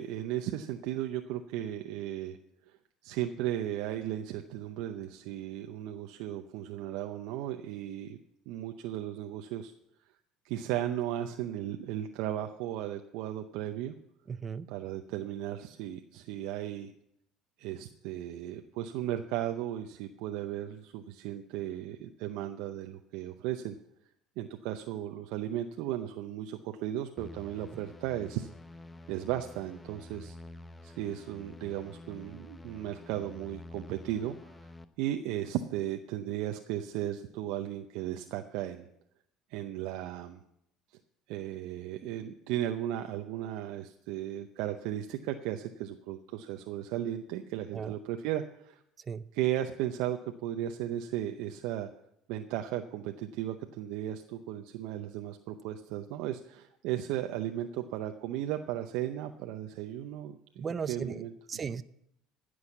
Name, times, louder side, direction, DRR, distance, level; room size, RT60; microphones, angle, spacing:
voice 1, 0.0-2.4 2.7-2.8 3.0-8.2 8.5-9.7 10.4-13.9 14.7-16.9 17.6-23.8 24.4-28.5 29.1-30.4 30.8-34.3 35.0-38.9 39.5-40.4 41.3-48.8 49.3-51.9 52.3-61.3, right 12 dB, 75° right, 5 dB, 0.7 m, -35 dB
voice 2, 14.3-14.7 47.7-47.9 49.1-49.2 60.6-61.2 61.5-61.8, right 6 dB, 35° right, 15 dB, 0.6 m, -36 dB
sound 1, 27.2-34.8, left 1 dB, 15° left, 0.8 m, -49 dB
15.0 x 6.3 x 7.1 m, 0.77 s
supercardioid pair, 95°, 0 cm